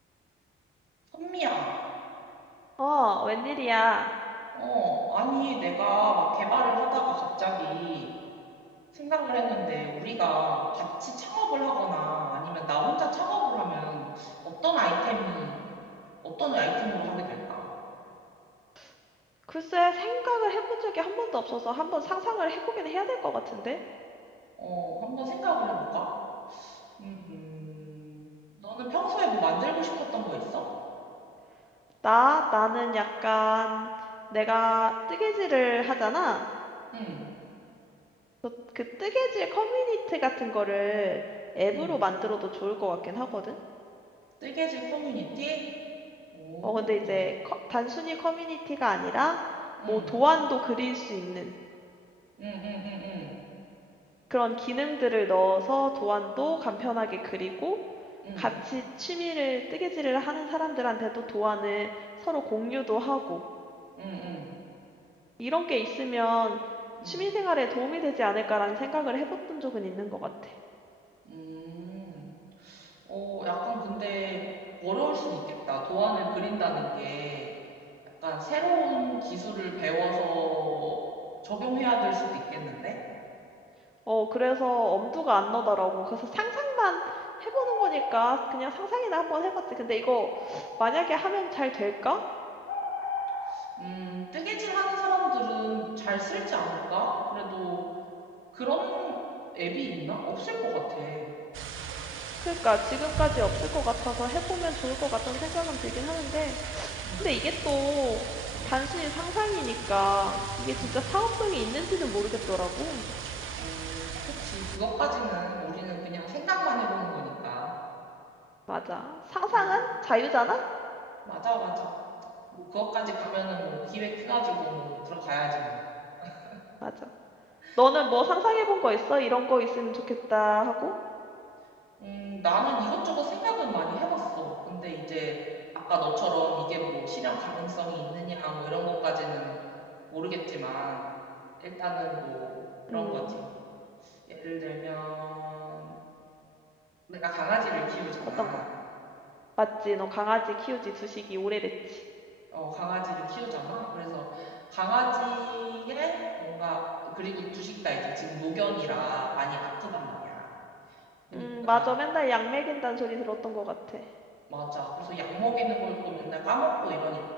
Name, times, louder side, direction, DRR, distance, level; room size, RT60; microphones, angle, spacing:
voice 1, 1.1-1.7 4.5-8.1 8.9-15.6 16.2-17.7 24.6-26.1 26.5-28.2 28.6-30.6 36.9-37.3 41.7-42.0 44.4-45.6 46.3-47.2 49.8-50.1 52.4-53.4 58.2-58.5 64.0-64.5 67.0-67.2 71.3-72.3 72.6-74.4 74.8-77.5 78.2-81.1 81.4-82.3 82.5-83.0 93.5-97.8 98.5-99.2 99.5-101.3 107.0-107.3 108.5-108.7 110.7-111.0 113.6-117.7 119.5-119.7 121.3-121.9 122.7-125.8 126.2-126.5 127.6-127.8 132.0-135.3 135.9-139.5 140.1-141.0 141.6-142.6 142.9-143.5 144.3-146.0 147.1-148.6 152.5-160.5 161.3-161.9 164.5-167.2, right 3 dB, 55° right, -1 dB, 2.7 m, -31 dB
voice 2, 2.8-4.0 18.8-18.9 19.5-23.8 32.0-33.9 34.3-36.4 38.7-41.2 41.6-43.6 46.6-49.4 49.9-51.5 54.3-57.8 58.4-61.9 62.2-63.4 65.4-66.6 67.0-70.5 84.1-89.5 89.8-92.2 102.5-108.3 108.7-113.0 118.7-120.6 126.8-126.9 127.8-130.9 142.9-143.2 148.4-148.6 149.6-151.6 151.9-152.0 161.3-164.0, equal, ahead, 4 dB, 0.6 m, -28 dB
sound 1, 85.1-85.8 87.5-88.2 89.6-89.7 90.2-91.1 92.0-92.2 92.7-93.6, left 3 dB, 85° left, 2.0 m, -34 dB
sound 2, 101.5-114.8, right 7 dB, 85° right, 1.1 m, -36 dB
23.5 x 10.0 x 5.7 m, 2.8 s
cardioid pair, 140°, 20 cm